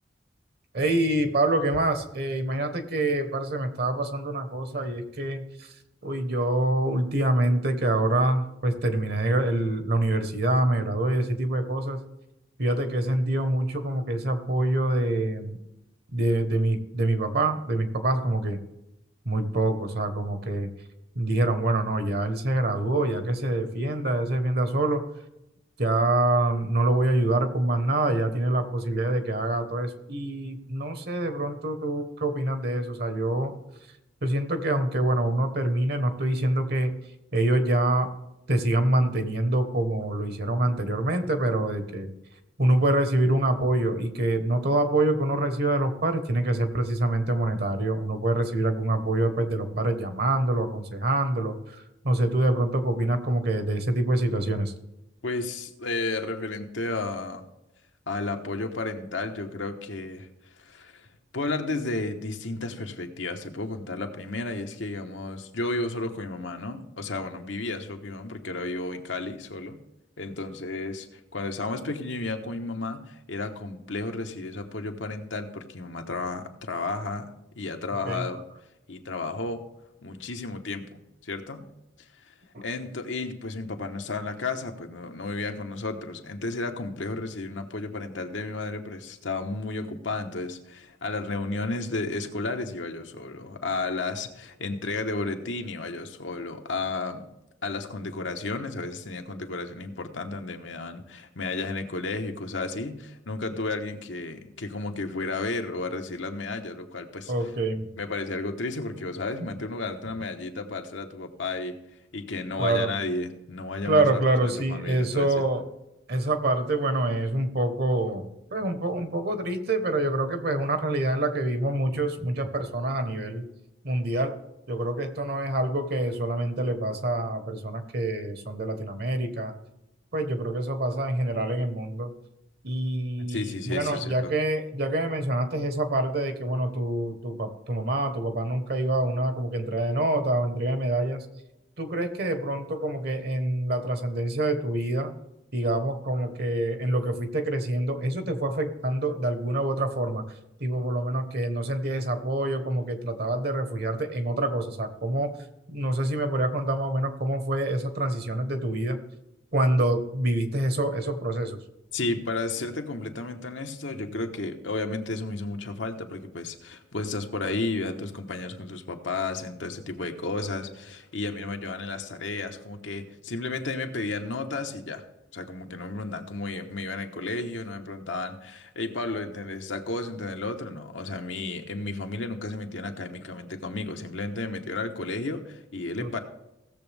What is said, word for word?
Hey, Pablo, ¿qué más? Eh, imagínate que, parce, me estaba pasando una cosa y es que, uy, yo últimamente que ahora pues terminé el- la universidad, me gradué y ese tipo de cosas, fíjate que he sentido mucho como que ese apoyo de, de, de mi, de mi papá, de mis papás, como que muy poco, o sea, como que dijeron, bueno, no, ya él se graduó, ya que se defienda, él se defienda solo, ya no lo voy a ayudar con más nada, ya tiene la posibilidad de que haga todo eso. Y no sé, de pronto tú qué opinas de eso. O sea, yo, yo siento que aunque, bueno, uno termine, no estoy diciendo que ellos ya te sigan manteniendo como lo hicieron anteriormente, pero de que uno puede recibir un apoyo y que no todo apoyo que uno recibe de los padres tiene que ser precisamente monetario. Uno puede recibir algún apoyo pues, de los padres llamándolo, aconsejándolo. No sé, tú de pronto qué opinas como que de ese tipo de situaciones. Pues eh, referente a, al apoyo parental, yo creo que puedo hablar desde distintas perspectivas. Te puedo contar la primera y es que, digamos, yo vivo solo con mi mamá, ¿no? O sea, bueno, vivía solo con mi mamá porque ahora vivo en Cali solo. Entonces, cuando estaba más pequeño y vivía con mi mamá, era complejo recibir ese apoyo parental porque mi mamá traba- trabaja y ha Ok, trabajado y trabajó muchísimo tiempo, ¿cierto? Ento- y pues mi papá no estaba en la casa, pues no, no vivía con nosotros. Entonces era complejo recibir un apoyo parental de mi madre, pues estaba muy ocupada. Entonces a las reuniones de, escolares iba yo solo, a las entregas de boletín iba yo solo, a, a las condecoraciones, a veces tenía condecoraciones importantes donde me daban medallas en el colegio y cosas así. Nunca tuve a alguien que, que como que fuera a ver o a recibir las medallas, lo cual pues ok. me parecía algo triste porque, vos sabes, imagínate uno ganarte una medallita para dársela a tu papá y, y que no vaya Claro, nadie, no vaya más claro, claro, de tu sí, familia. Entonces, eso, esa parte, bueno, es un poco, pues un poco, un poco triste, pero yo creo que pues es una realidad en la que vivimos muchos, muchas personas a nivel mundial. Yo creo que esto no es algo que solamente le pasa a personas que son de Latinoamérica, pues yo creo que eso pasa en general en el mundo. sí, sí, Y sí, eso es bueno, ya cierto. que, ya que me mencionaste esa parte de que, bueno, tu, tu, pa- tu mamá, tu papá nunca iba a una como que entrega de notas o entrega de medallas. ¿Tú crees que de pronto como que en la trascendencia de tu vida, digamos como que en lo que fuiste creciendo, eso te fue afectando de alguna u otra forma? Tipo, por lo menos que no sentías ese apoyo, como que tratabas de refugiarte en otra cosa. O sea, cómo, no sé si me podrías contar más o menos cómo fue esas transiciones de tu vida cuando viviste eso, esos procesos. Sí, para serte completamente honesto, yo creo que obviamente eso me hizo mucha falta porque pues, pues estás por ahí, ves a tus compañeros con tus papás, en todo ese tipo de cosas y a mí no me ayudaban en las tareas, como que simplemente a mí me pedían notas y ya. O sea, como que no me preguntaban cómo i- me iba en el colegio, no me preguntaban, hey Pablo, ¿entendés esta cosa, entendés lo otro? No, o sea, a mí, en mi familia nunca se metieron académicamente conmigo, simplemente me metieron al colegio y él Ok,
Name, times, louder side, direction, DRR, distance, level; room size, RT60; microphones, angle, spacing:
voice 1, 0.7-5.7 6.0-12.0 12.6-15.6 16.1-18.6 19.2-20.7 21.1-25.0 25.8-33.5 34.2-37.0 37.3-38.1 38.5-42.1 42.6-54.7 78.1-78.3 82.5-82.6 107.3-107.9 112.6-112.9 113.8-115.6 116.1-123.4 123.8-124.4 124.7-129.5 130.1-132.1 132.6-141.2 141.8-145.1 145.5-150.2 150.6-155.3 155.7-159.0 159.5-161.6 186.0-186.2, right 1 dB, 55° right, 9 dB, 1.2 m, -26 dB
voice 2, 55.2-57.5 58.1-60.3 60.6-61.1 61.3-69.8 70.2-77.3 77.5-78.4 78.9-79.6 80.0-80.9 81.2-81.7 82.3-82.4 82.6-97.3 97.6-107.3 108.0-111.8 112.1-115.4 133.3-134.3 161.9-175.0 175.3-186.2, left 3 dB, 90° left, 5 dB, 1.2 m, -33 dB
17.0 x 7.1 x 3.5 m, 0.92 s
head